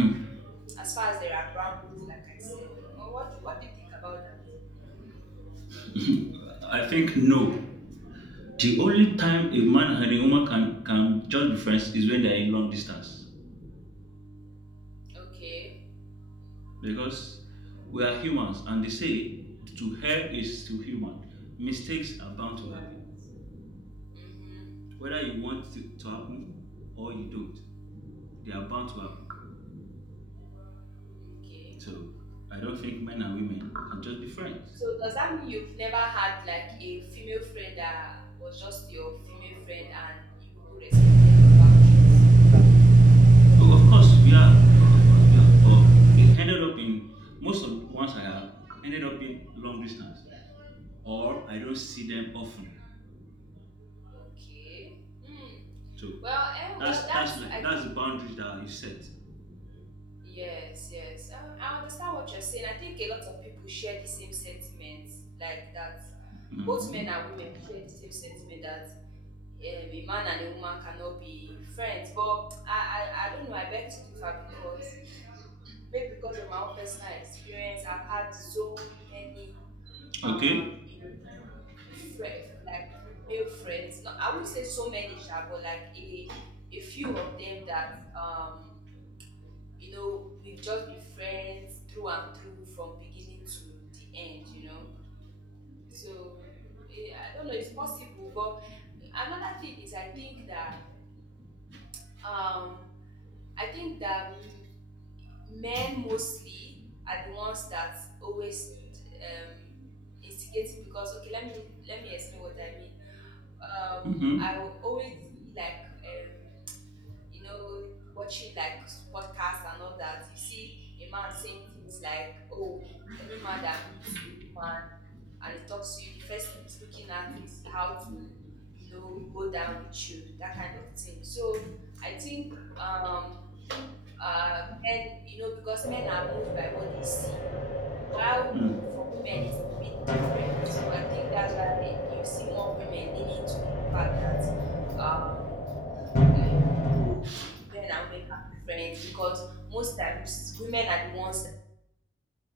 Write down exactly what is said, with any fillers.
as far as there are brown clothes, like I said. Or what, what do you think about that? I think no. The only time a man and a woman can, can just be friends is when they are in long distance. Okay. Because we are humans and they say to err is to human. Mistakes are bound to happen. Mm-hmm. Whether you want it to happen or you don't, they are bound to happen. Okay. So I don't think men and women can just be friends. So does that mean you've never had like a female friend that was just your female friend and you people respected your boundaries? Oh, of course, we are. Of course, we are. But it ended up in most of the ones I have ended up in long distance, or I don't see them often. Okay. Hmm. So well, um, that's well, that's that's, like, I that's the boundaries that you set. Yes, yes. Um, I understand what you're saying. I think a lot of people share the same sentiments, like that. Both men and women share the same sentiment that um, a man and a woman cannot be friends. But I, I, I don't know. I beg to differ because maybe because of my own personal experience, I've had so many um, Okay. you know, friends, like male friends. No, I would say so many, sha, but like a a few of them that um you know, we've just been friends through and through from beginning to the end, you know. So eh, I don't know, it's possible, but another thing is I think that um I think that men mostly are the ones that always um instigating because okay, let me let me explain what I mean. Um, Mm-hmm. I will always like um you know, watching like podcasts and all that, you see a man saying things like, "Oh, every man that meets a woman and he talks to you, the first thing he's looking at is how to, you know, go down with you," that kind of thing. So I think um uh men, you know, because men are moved by what they see, while Mm. for women it's a bit different. So I think that's why they, you see more women leaning to the fact that um um, men and women can be friends because most times women are the ones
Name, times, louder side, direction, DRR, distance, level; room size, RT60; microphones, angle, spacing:
voice 1, 0.0-0.9 1.8-2.1 2.4-3.5 4.5-13.2 16.8-17.4 17.7-19.3 19.6-22.8 25.0-26.4 27.0-27.5 28.4-29.1 30.6-30.7 31.0-31.2 31.8-32.0 32.5-34.6 39.3-40.0 40.3-41.6 43.2-50.8 51.0-52.9 56.0-56.2 56.8-59.0 66.1-67.1 67.6-67.9 68.3-68.5 73.2-73.4 73.9-75.5 76.5-76.6 76.9-77.9 78.8-80.6 81.0-83.5 84.3-84.5 85.1-85.2 86.3-86.4 87.0-87.3 94.4-94.9 96.4-96.9 100.1-100.8 101.7-101.8 105.7-106.2 108.7-108.8 110.5-110.6 112.1-112.2 112.4-112.7 113.0-113.2 114.0-114.4 116.1-116.3 117.7-117.8 119.1-119.2 120.4-120.8 121.4-121.6 122.0-122.2 123.1-124.3 125.5-125.6 126.2-126.6 126.9-127.0 127.3-127.4 129.7-129.8 130.5-130.6 132.7-132.8 133.6-133.9 136.4-136.7 137.1-137.2 138.1-138.2 138.5-139.0 140.4-140.7 145.9-146.4 147.2-147.6 148.9-149.1, right 1 dB, 70° right, 3 dB, 1.6 m, -31 dB
voice 2, 0.6-5.9 8.0-8.6 13.2-16.9 17.6-18.0 19.7-20.0 20.9-21.6 22.6-25.1 25.7-28.7 29.4-32.7 33.6-33.9 34.3-42.3 42.8-43.3 45.0-45.5 48.7-48.9 49.9-50.9 53.1-53.3 54.1-57.2 57.5-57.6 58.6-65.9 66.2-75.3 75.6-80.6 81.0-81.4 81.7-94.9 95.5-96.4 96.9-100.8 102.2-102.9 103.2-104.6 105.2-109.7 110.2-114.1 114.4-117.0 117.3-124.9 125.1-133.7 134.2-137.4 137.9-138.5 139.0-151.5, right 2 dB, 30° right, -3 dB, 1.9 m, -37 dB
sound 1, 40.9-46.4, right 2 dB, 45° right, 0.4 m, -13 dB
sound 2, 135.8-147.1, equal, 40° left, 1.6 m, -29 dB
11.5 x 4.6 x 4.4 m, 0.71 s
head